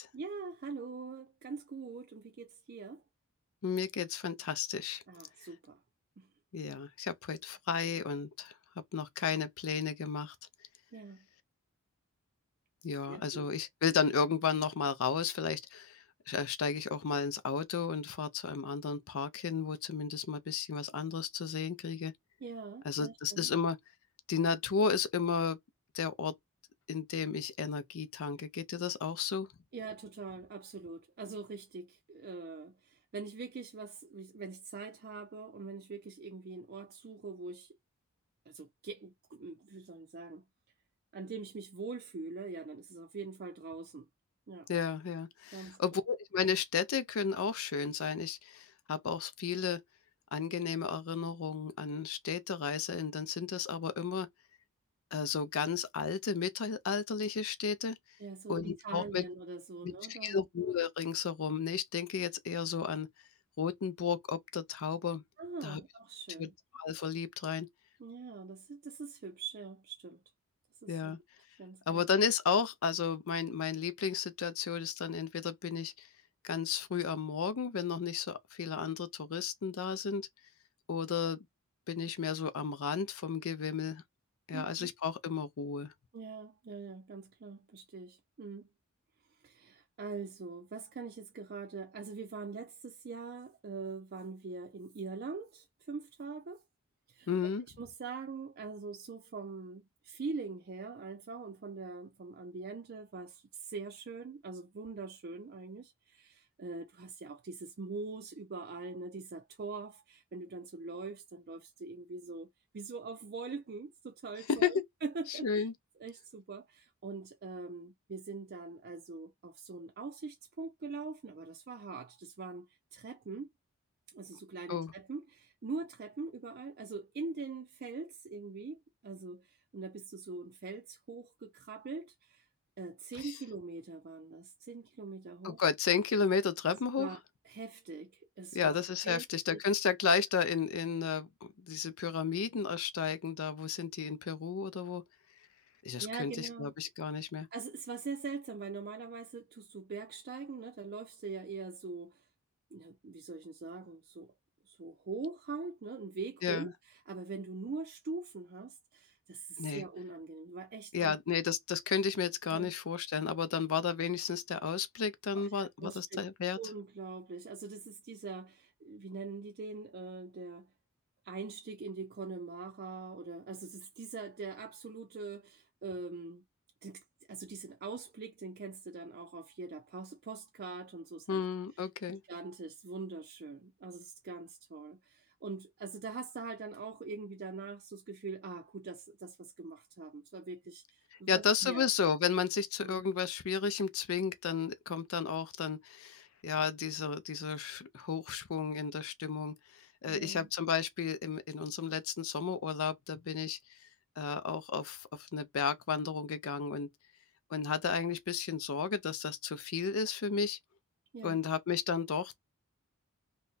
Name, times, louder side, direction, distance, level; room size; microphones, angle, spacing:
voice 1, 0.1-3.0 5.1-5.8 6.2-6.3 10.9-11.3 13.1-13.5 22.4-23.5 29.7-37.8 38.5-40.4 41.1-44.1 44.5-44.7 45.5-45.8 58.2-60.4 65.4-66.5 68.0-70.2 70.8-71.2 71.6-72.0 84.5-84.9 86.1-88.7 89.4-96.6 97.1-112.5 112.7-115.7 116.0-122.7 122.9-123.5 124.1-128.8 129.0-132.5 132.8-135.6 136.7-137.2 137.5-138.8 139.0-139.2 139.5-139.6 146.0-146.7 147.5-152.2 152.7-154.3 154.7-161.1 162.5-162.7 165.4-166.3 166.5-170.7 171.2-176.4 176.8-177.0 177.3-181.4 182.3-191.9 192.8-193.0 200.0-200.5 211.1-211.4, right 4 dB, 45° right, 0.4 m, -43 dB
voice 2, 3.6-5.0 6.5-10.3 12.8-22.1 22.8-23.8 24.3-25.6 25.9-26.4 26.9-29.5 44.7-49.8 50.3-54.3 55.1-58.0 58.5-59.2 60.1-63.1 63.6-65.2 65.6-65.8 66.4-66.5 66.7-67.7 70.9-71.2 71.9-76.1 76.4-80.3 80.9-81.4 81.9-84.0 84.5-85.9 97.3-97.7 114.5-114.8 115.3-115.7 124.7-124.9 133.2-133.3 135.4-137.1 138.5-141.3 141.6-145.0 145.8-147.5 156.4-156.7 159.6-159.8 160.9-166.6 181.3-182.2 191.3-199.6 200.0-203.6 204.2-206.9 207.5-210.6 211.2-212.4, left 6 dB, 75° left, 0.5 m, -33 dB
3.1 x 2.2 x 3.9 m
head